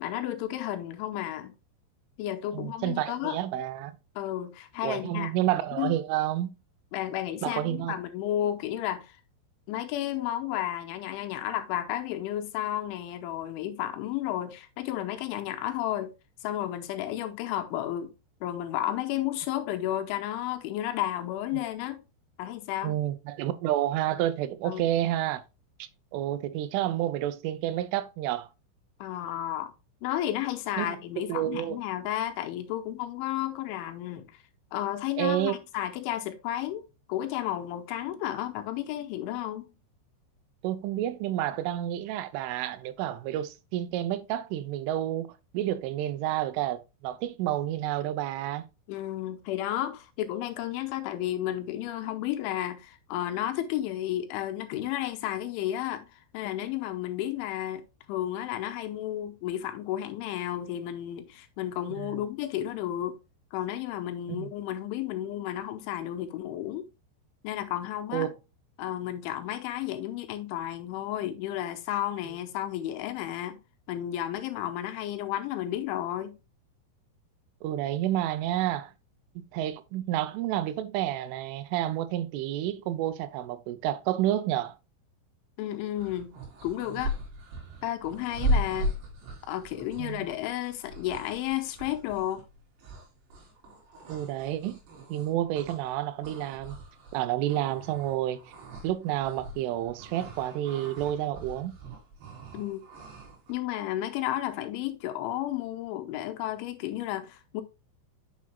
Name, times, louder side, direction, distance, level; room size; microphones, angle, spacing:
voice 1, 0.0-1.5 2.2-3.4 4.2-5.3 5.8-6.0 6.9-9.1 9.7-16.1 16.4-18.1 18.4-22.0 22.4-23.0 24.7-24.9 29.0-29.7 30.0-34.3 34.7-36.8 37.1-39.7 48.9-57.8 58.1-63.2 63.5-66.8 67.4-68.3 68.8-73.6 73.9-76.3 85.6-86.3 86.6-87.2 87.8-88.9 89.5-92.4 102.5-102.8 103.5-107.6, left 12 dB, 85° left, 3.1 m, -32 dB
voice 2, 2.5-4.0 4.8-6.5 7.4-8.0 22.8-25.4 25.8-28.5 30.8-31.0 31.3-31.8 35.2-35.6 40.6-48.7 61.9-62.2 64.3-64.5 68.1-68.3 77.6-78.9 79.5-84.7 90.0-90.3 94.1-94.8 95.1-96.8 97.1-98.4 98.8-101.7, right 13 dB, 85° right, 3.2 m, -30 dB
sound 1, 86.0-96.0 96.2-103.5, equal, 65° right, 5.2 m, -37 dB
9.4 x 6.3 x 2.2 m
omnidirectional pair, 5.6 m